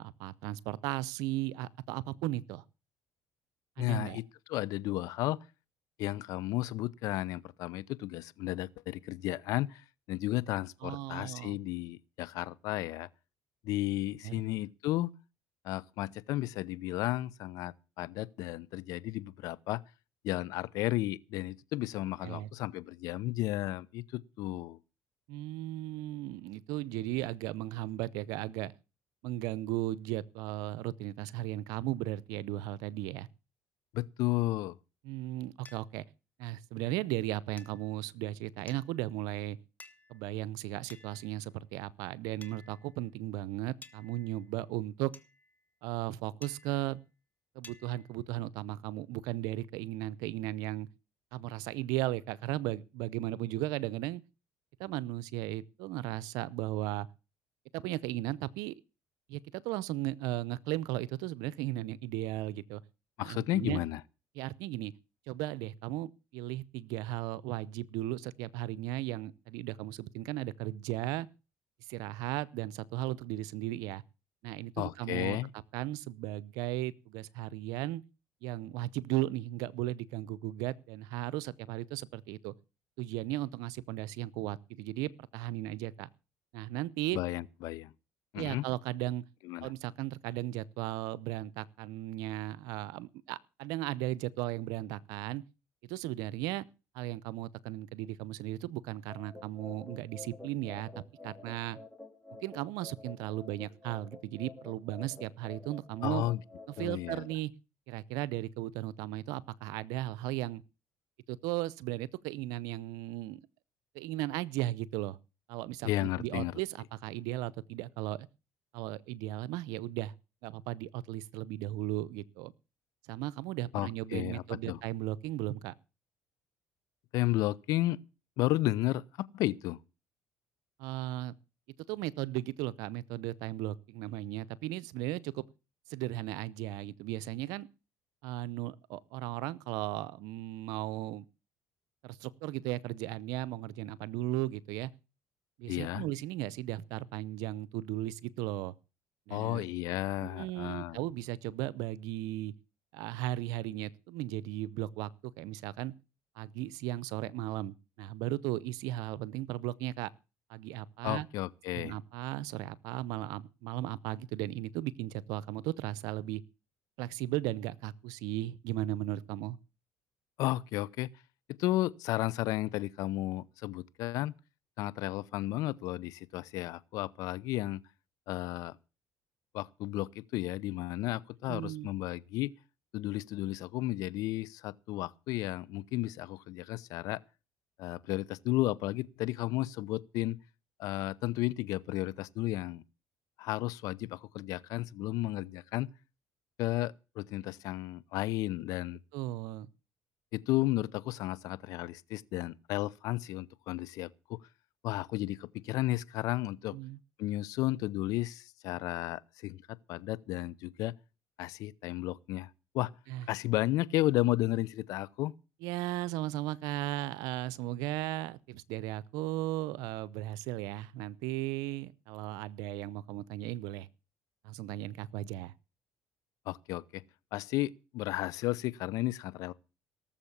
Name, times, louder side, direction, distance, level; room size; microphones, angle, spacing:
voice 1, 0.0-2.6 3.8-4.2 10.8-11.6 14.2-14.3 22.2-22.5 25.3-28.7 29.2-33.3 35.0-36.0 36.4-39.6 40.1-45.1 45.8-47.0 47.5-50.9 51.3-54.2 54.8-57.1 57.7-58.8 59.3-62.8 63.2-63.8 64.4-64.9 65.3-71.3 71.9-74.0 74.4-75.4 75.7-78.0 78.4-82.5 83.0-86.1 86.5-87.2 88.4-89.2 89.6-95.4 95.8-96.6 96.9-100.9 101.2-101.8 102.4-106.3 106.8-107.5 107.9-110.6 111.3-113.5 113.9-115.2 115.5-118.3 118.7-120.1 120.4-122.5 123.1-125.7 130.8-131.3 131.9-135.4 135.9-137.7 138.2-141.2 142.0-144.9 145.6-148.7 149.3-149.6 150.2-152.5 152.9-155.9 156.4-160.1 160.5-161.3 161.7-166.4 167.0-169.6 181.5-181.9 199.1-199.7 206.7-207.0 213.1-213.3 215.6-223.9 224.4-225.5, right 16 dB, 85° right, 0.7 m, -36 dB
voice 2, 3.8-5.4 6.0-13.1 13.6-15.1 15.6-19.8 20.2-24.8 33.9-34.8 63.2-64.0 74.8-75.5 87.1-87.9 88.3-88.6 89.4-89.7 106.0-106.4 106.8-107.3 115.8-116.5 123.7-124.8 127.1-128.0 128.4-129.8 145.7-146.0 149.3-151.0 161.0-162.0 170.4-171.1 171.5-174.3 174.8-177.8 178.3-178.7 179.5-182.5 182.9-187.2 187.8-190.4 190.8-192.8 193.4-195.9 196.6-199.0 200.3-204.4 204.8-206.8 207.2-209.6 209.9-210.9 211.4-212.5 212.7-212.9 213.3-215.3 226.5-227.0 227.3-229.5, left 16 dB, 75° left, 0.7 m, -33 dB
sound 1, 35.6-35.8 37.6-37.9 38.7-39.1 39.8-40.2 40.9-41.5 42.4-43.0 43.8-44.6 45.1-45.7 46.4-47.0 47.6-48.2, left 3 dB, 30° left, 1.6 m, -55 dB
sound 2, 99.1-107.3, left 3 dB, 10° left, 4.2 m, -50 dB
18.0 x 7.3 x 7.1 m
supercardioid pair, 75°, 6 cm